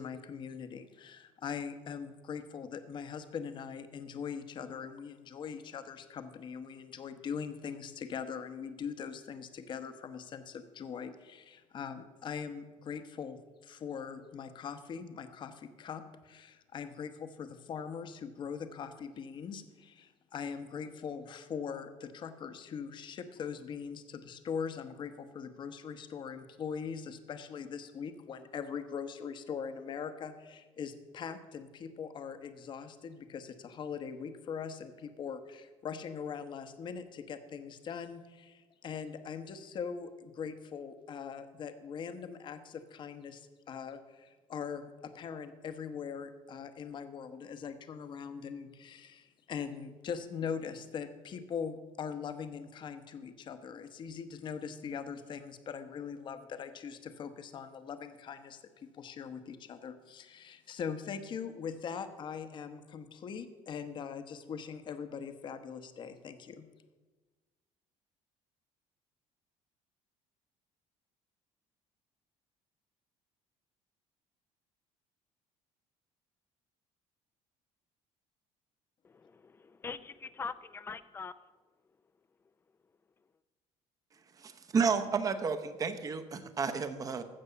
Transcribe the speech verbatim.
my community. I am grateful that my husband and I enjoy each other, and we enjoy each other's company, and we enjoy doing things together, and we do those things together from a sense of joy. Um, I am grateful for my coffee, my coffee cup. I am grateful for the farmers who grow the coffee beans. I am grateful for the truckers who ship those beans to the stores. I'm grateful for the grocery store employees, especially this week when every grocery store in America is packed and people are exhausted because it's a holiday week for us and people are rushing around last minute to get things done. And I'm just so grateful uh, that random acts of kindness uh, are apparent everywhere uh, in my world as I turn around and And just notice that people are loving and kind to each other. It's easy to notice the other things, but I really love that I choose to focus on the loving kindness that people share with each other. So thank you. With that, I am complete, and uh, just wishing everybody a fabulous day. Thank you. H, if you're talking, your mic's off. No, I'm not talking. Thank you. I am. Uh...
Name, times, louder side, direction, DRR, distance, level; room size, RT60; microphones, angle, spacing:
voice 1, 0.0-66.7, left 6 dB, 40° left, 10 dB, 1.0 m, -41 dB
voice 2, 79.0-81.3, left 5 dB, 20° left, 14 dB, 0.5 m, -43 dB
voice 3, 84.4-87.2, right 5 dB, 30° right, 10 dB, 0.9 m, -31 dB
15.5 x 6.2 x 6.8 m, 1.3 s
cardioid pair, 145°, 12 cm